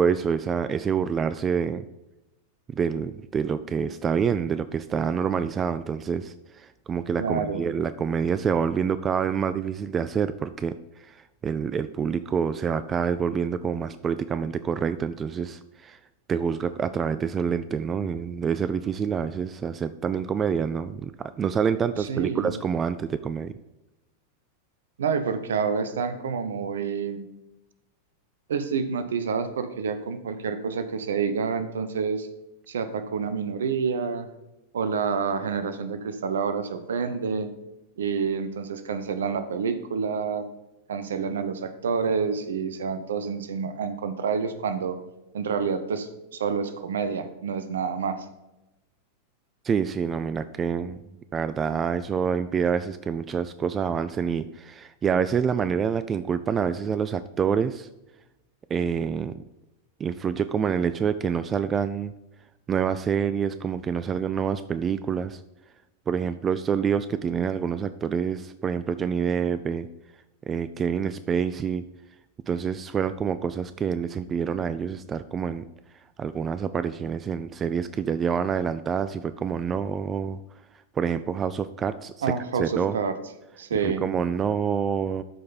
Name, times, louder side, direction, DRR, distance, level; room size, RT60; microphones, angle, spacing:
voice 1, 0.0-1.8 2.7-16.0 16.3-23.5 49.6-51.0 51.3-57.9 58.7-59.4 60.0-62.1 62.7-65.4 66.1-69.9 70.5-71.8 72.5-75.6 76.2-80.4 81.0-82.1 82.6-83.0 83.8-85.2, right 7 dB, 25° right, 13 dB, 0.3 m, -27 dB
voice 2, 7.2-7.6 21.9-22.6 25.0-27.3 28.5-32.3 32.7-34.3 34.7-37.5 38.0-40.5 40.9-45.0 45.3-48.3 82.2-83.2 83.6-84.0, right 6 dB, 65° right, 11 dB, 0.8 m, -28 dB
12.5 x 5.3 x 4.1 m, 0.98 s
figure-of-eight pair, 90°, 0 cm